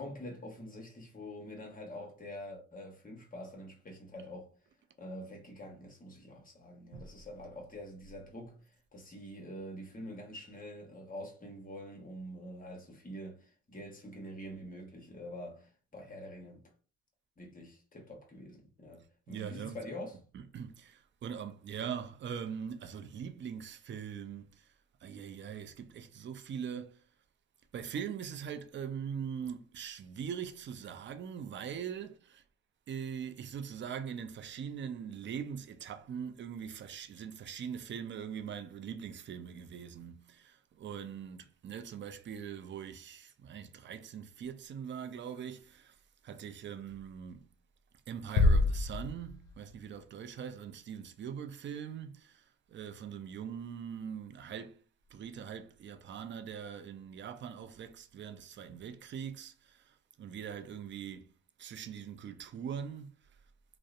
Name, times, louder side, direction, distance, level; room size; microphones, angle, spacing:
voice 1, 0.0-4.5 5.0-16.7 17.4-20.2, equal, 25° left, 1.0 m, -46 dB
voice 2, 19.3-19.8 20.3-24.7 25.0-27.0 27.7-32.4 32.9-46.0 46.2-47.5 48.1-54.8 55.1-61.3 61.6-63.2, right 7 dB, 40° right, 0.4 m, -42 dB
sound 1, 48.4-49.9, left 2 dB, 55° left, 0.4 m, -27 dB
2.6 x 2.0 x 2.4 m
cardioid pair, 90°, 30 cm